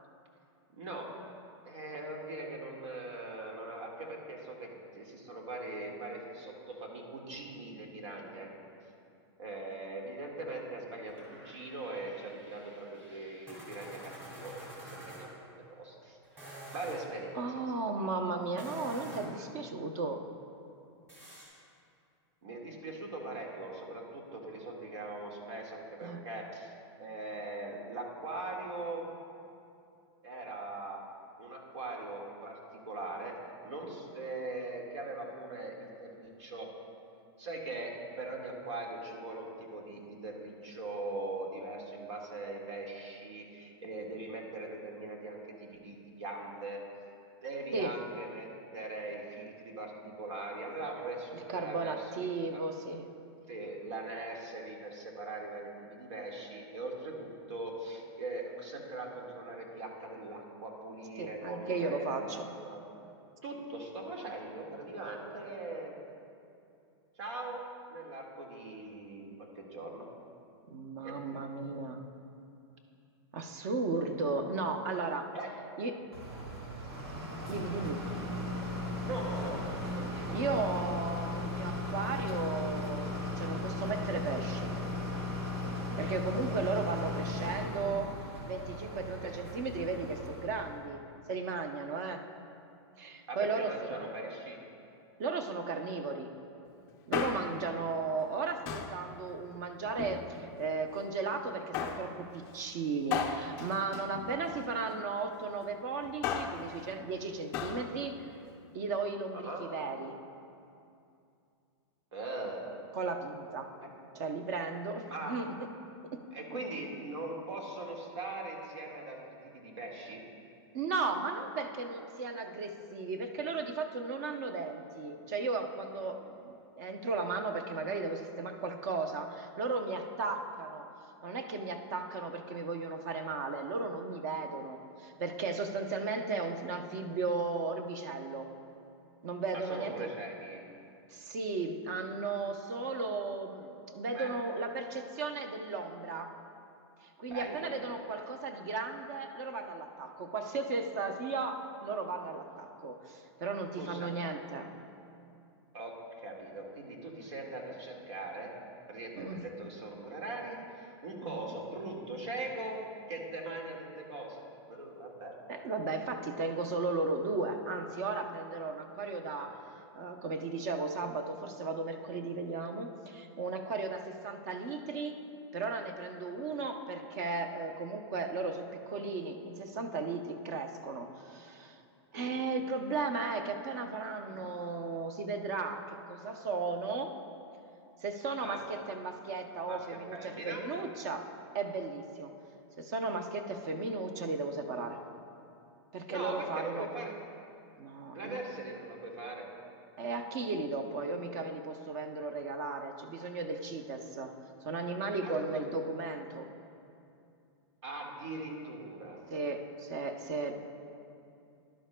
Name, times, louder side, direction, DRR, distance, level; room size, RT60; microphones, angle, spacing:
voice 1, 0.7-1.1 1.6-8.5 9.4-15.3 15.8-16.2 16.7-17.4 22.4-26.7 27.0-29.1 30.2-31.0 31.4-33.4 33.6-36.7 37.4-45.4 45.7-46.8 47.4-48.5 48.7-52.1 52.5-52.6 53.5-62.8 63.4-65.9 67.2-67.6 67.9-70.1 71.0-71.2 75.3-75.5 79.0-79.6 79.9-80.6 89.2-89.4 93.3-94.6 109.3-109.6 112.1-112.9 113.8-113.9 115.1-115.4 116.3-120.2 139.7-140.6 144.1-144.3 147.3-147.7 153.8-154.1 155.7-158.5 158.9-164.4 164.7-165.3 165.7-165.8 169.4-169.5 182.1-182.4 184.3-184.4 188.4-188.6 189.7-190.6 196.1-197.1 198.1-199.5 204.8-205.4 207.8-209.2, right 2 dB, 90° right, 0 dB, 1.8 m, -41 dB
sound 1, 11.1-15.2 16.2-17.0 18.4-19.4 21.1-21.5, right 1 dB, 15° right, 2.4 m, -49 dB
voice 2, 17.3-20.2 26.0-26.2 47.7-47.9 51.3-53.1 61.2-62.5 70.7-72.0 73.3-75.3 75.8-76.0 77.5-78.1 80.1-84.7 86.0-88.1 88.4-91.0 91.3-92.2 93.0-94.0 95.2-96.3 97.1-108.2 108.7-110.1 112.9-113.7 114.1-115.5 116.1-116.2 120.7-130.9 131.2-138.5 139.2-140.1 141.1-146.3 147.2-154.7 159.2-159.4 161.2-161.4 165.5-169.5 170.0-175.2 175.5-181.8 182.1-187.1 188.0-191.2 191.5-192.3 192.8-195.0 195.9-196.9 197.8-198.4 200.0-204.3 204.6-206.5 209.3-210.5, right 3 dB, 40° right, 6 dB, 0.6 m, -35 dB
sound 2, 76.1-90.8, left 2 dB, 65° right, 1.9 m, -37 dB
Male speech man speaking, 96.9-97.7 98.7-99.0 99.8-100.6 101.7-102.1 103.1-104.8 106.0-106.7 107.5-107.9 108.1-108.2, left 7 dB, 20° left, 0.4 m, -36 dB
13.5 x 11.0 x 2.2 m, 2.6 s
supercardioid pair, 175°, 14 cm